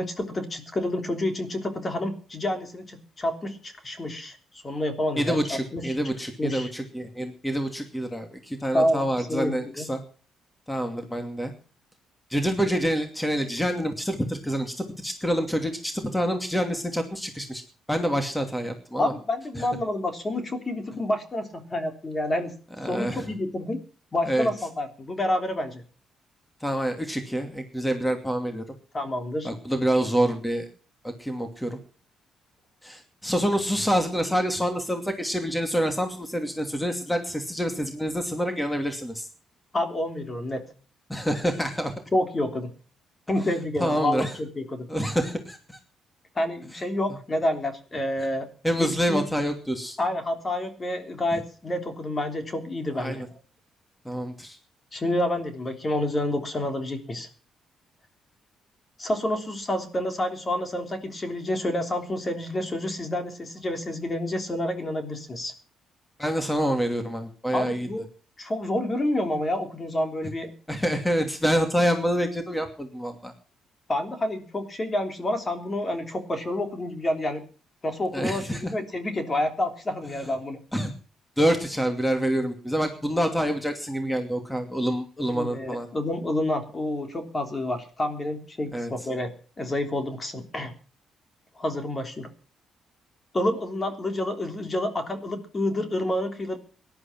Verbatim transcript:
Çıtı pıtı çıtkırıldım çocuğu için çıtı pıtı hanım cici annesini çatmış çıkışmış. Sonunu yapamadım. Yedi buçuk, yedi buçuk, yedi buçuk, yedi buçuk iyidir abi. İki tane tamam, hata vardı zaten kısa. Tamamdır ben de. Cırcır böceği çeneli cici annenim çıtır pıtır kızanım çıtı pıtı çıt kralım çocuğu için çıtı pıtı hanım cici annesini çatmış çıkışmış. Ben de başta hata yaptım ama. Abi ben de bunu anlamadım bak sonu çok iyi bitirdim başta nasıl hata yaptım yani. Hani sonu ee, çok iyi bitirdim başta evet. Nasıl hata yaptım bu berabere bence. Tamam yani üç iki ek düzey birer puan veriyorum. Tamamdır. Bak bu da biraz zor bir bakayım okuyorum. Sosonun susuz sazlıklarına sadece soğanla sarımsak yetişebileceğini söyleyen Samsunlu sevgilicilerin sözüne sizler de sessizce ve sezgilerinizden sığınarak inanabilirsiniz. Abi on veriyorum net. Çok iyi okudum. Tebrik ederim. Tamamdır. Çok iyi okudum. Hani şey yok ne derler. Ee, hem hızlı hem hata yok diyorsun. Aynen hata yok ve gayet net okudum bence çok iyiydi bence. Aynen. Tamamdır. Şimdi daha ben dedim bakayım onun üzerinden dokuz tane alabilecek miyiz? Sason'un susuz sazlıklarında sadece soğanla sarımsak yetişebileceğini söyleyen Samsun'un sevgilicilerin sözü sizler de sessizce ve sezgilerinize sığınarak inanabilirsiniz. Ben de sana on veriyorum abi. Bayağı abi, iyiydi. Çok zor görünmüyor ama ya okuduğun zaman böyle bir... Evet ben hata yapmanı bekledim yapmadım valla. Ben de hani çok şey gelmişti bana sen bunu hani çok başarılı okudun gibi geldi yani. Nasıl okuduğunu çözdüm ve tebrik ettim. Ayakta alkışlardım yani ben bunu. dört üç abi birer veriyorum bize. Bak bunda hata yapacaksın gibi geldi o kadar. Ilım, ılımanın ee, falan. Ilım, ılınan. Oo çok fazla ı var. Tam benim şey kısmı evet. Böyle e, zayıf olduğum kısım. Hazırım başlıyorum. Ilım ılınan, ılıcalı, ılıcalı, akan ılık ığdır ırmağını kıyılır.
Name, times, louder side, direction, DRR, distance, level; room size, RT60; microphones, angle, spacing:
voice 1, 0.0-6.7 8.7-9.9 19.0-22.5 22.8-23.8 24.1-25.8 28.9-29.5 39.7-40.6 42.1-42.7 43.3-44.9 46.3-48.5 48.8-49.2 50.0-53.2 54.9-57.3 59.0-65.5 67.5-68.1 68.4-70.5 73.9-77.4 77.8-80.6 85.3-90.7 91.6-92.3 93.3-96.6, left 1 dB, 30° left, 7 dB, 3.4 m, -28 dB
voice 2, 5.2-10.0 10.7-11.5 12.3-17.6 17.9-19.1 19.5-19.7 22.8-23.2 24.3-24.5 26.6-28.6 29.4-30.7 31.0-31.8 32.8-39.3 41.1-41.9 43.8-44.3 44.9-45.8 48.6-50.0 52.9-53.3 54.0-54.6 66.2-67.9 70.7-73.3 78.1-78.7 80.2-80.3 80.7-80.9 81.4-85.9 88.7-88.9, equal, 5° left, 6 dB, 2.6 m, -27 dB
18.0 x 11.5 x 6.0 m, 0.41 s
cardioid pair, 90°, 0 cm